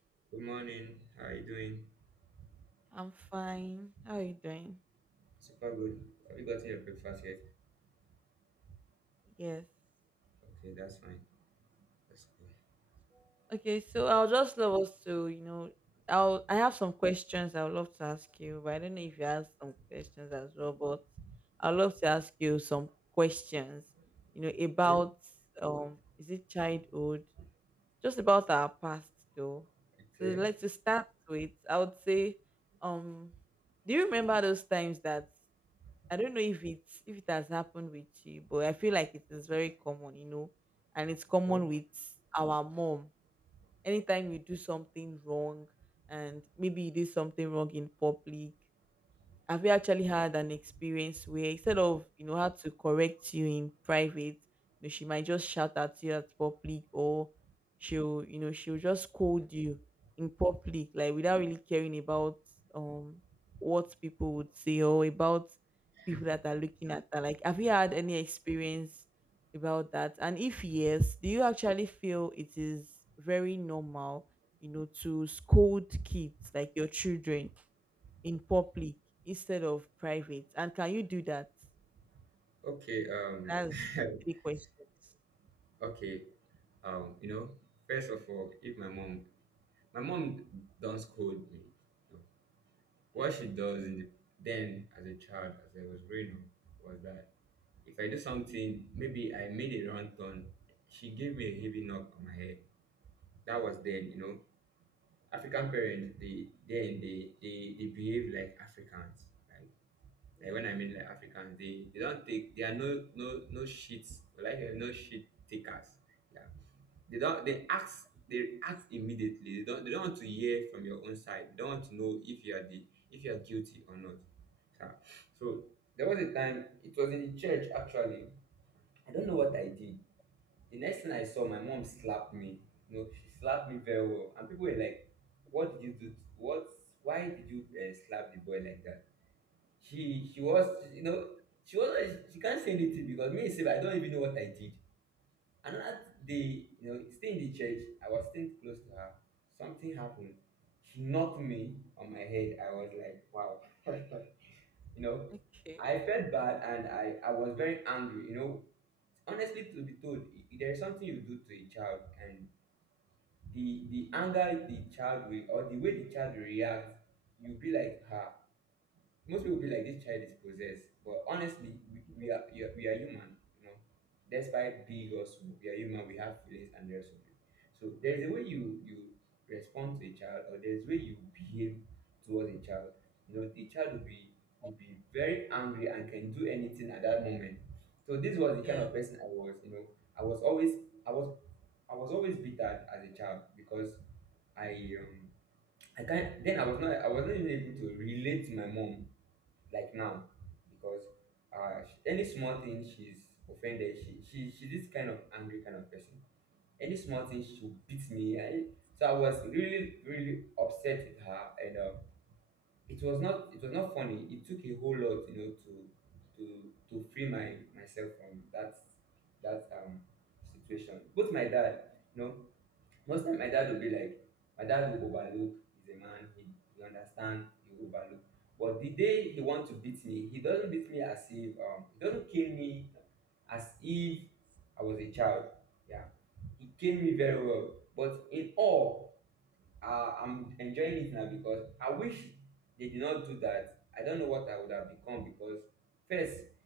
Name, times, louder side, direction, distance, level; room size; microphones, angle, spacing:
voice 1, 0.3-1.8 5.6-7.5 10.6-11.2 24.8-25.0 30.2-30.5 41.5-41.6 66.0-66.4 82.6-84.2 85.8-86.3 86.8-87.6 87.9-89.2 89.9-91.7 92.1-92.2 93.1-94.1 94.4-96.5 96.8-97.2 98.0-100.5 100.9-102.6 103.5-104.4 105.3-109.1 109.5-109.6 110.4-115.2 115.5-115.9 116.3-116.5 117.1-122.8 123.1-124.2 124.8-125.7 126.0-128.3 129.1-130.0 130.7-132.6 132.9-135.0 135.5-136.7 137.0-139.0 139.8-141.4 141.7-144.7 145.6-149.1 149.6-150.4 150.9-154.6 155.0-155.4 155.8-158.7 159.3-162.5 163.5-166.9 167.4-168.4 169.3-170.8 171.0-173.4 173.6-173.7 174.3-177.2 177.8-179.1 179.5-181.8 182.3-182.9 183.3-184.3 184.6-187.6 188.1-191.4 191.9-194.0 194.6-195.3 195.9-199.1 199.7-200.3 200.8-201.1 201.5-203.2 203.6-206.0 206.8-208.7 209.0-212.0 212.9-215.9 216.4-218.8 219.4-220.0 220.5-222.5 223.1-224.2 224.6-225.6 225.8-228.2 228.6-232.9 233.5-234.3 234.8-235.6 235.9-236.1 236.6-239.1 239.8-242.4 242.8-245.7 246.1-246.5, right 6 dB, 65° right, 4.3 m, -37 dB
voice 2, 2.9-4.8 9.4-9.6 13.5-15.7 16.1-21.0 21.6-22.9 23.2-23.8 24.4-25.1 25.6-27.2 28.0-29.0 29.4-29.6 30.2-32.3 32.8-33.3 33.9-35.2 36.1-40.5 40.9-43.1 43.8-45.7 46.1-48.5 49.5-54.3 54.8-57.3 57.8-59.8 60.2-62.3 62.7-63.2 63.6-65.5 66.1-68.9 69.5-72.9 73.2-74.2 74.6-77.5 78.2-78.9 79.3-81.5 83.5-83.7 84.4-84.7 110.4-110.6 155.7-155.8 188.7-188.9, right 2 dB, 5° right, 0.5 m, -33 dB
13.0 x 7.5 x 2.5 m
cardioid pair, 90°, 20 cm